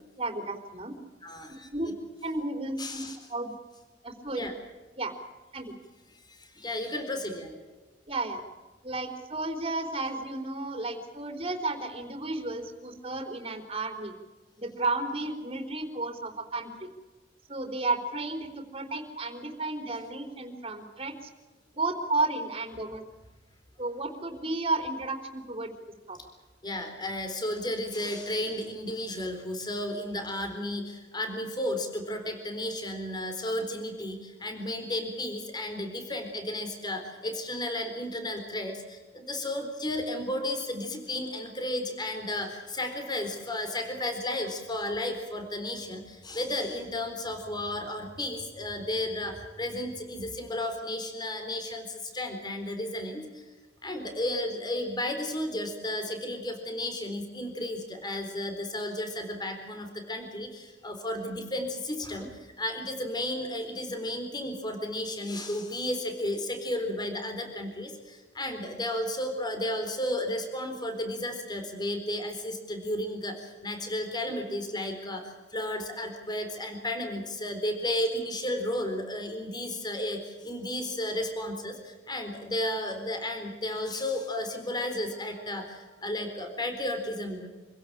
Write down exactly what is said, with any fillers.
Yeah, good afternoon. Uh, in this session, we will speak about a soul. Yeah, Yeah, continue. yeah, you can proceed. Yeah. Yeah, yeah. Like soldiers, as you know, like soldiers are the individuals who serve in an army, the ground-based military force of a country. So they are trained to protect and defend their nation from threats, both foreign and domestic. So, what could be your introduction towards this topic? Yeah, a soldier is a trained individual who serve in the army army force to protect the nation uh, sovereignty and maintain peace and defend against uh, external and internal threats. The soldier embodies discipline, encourage, and uh, sacrifice for sacrifice lives for life for the nation. Whether in terms of war or peace, uh, their uh, presence is a symbol of nation uh, nation's strength and resilience. And uh, uh, by the soldiers, the security of the nation is increased as uh, the soldiers are the backbone of the country uh, for the defense system. Uh, it is a main, uh, it is the main thing for the nation to be secu- secured by the other countries. And they also pro- they also respond for the disasters where they assist during uh, natural calamities like uh, floods, earthquakes, and pandemics. Uh, they play an initial role uh, in these uh, in these uh, responses, and they are, the, and they also uh, symbolizes at uh, uh, like uh, patriotism.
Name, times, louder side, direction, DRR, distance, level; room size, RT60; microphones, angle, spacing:
voice 1, 0.2-1.0 1.7-1.9 2.2-3.0 3.3-3.5 4.0-4.4 5.0-5.2 5.5-5.7 8.1-8.4 8.8-14.1 14.6-16.9 17.5-21.1 21.7-23.0 23.8-25.7 26.1-26.2, right 2 dB, 30° right, 4 dB, 3.9 m, -32 dB
voice 2, 1.2-1.7 2.8-3.2 4.3-4.5 6.3-7.6 26.6-53.4 53.8-87.5, left 1 dB, 25° left, 6 dB, 4.0 m, -33 dB
27.0 x 16.5 x 8.7 m, 1.2 s
head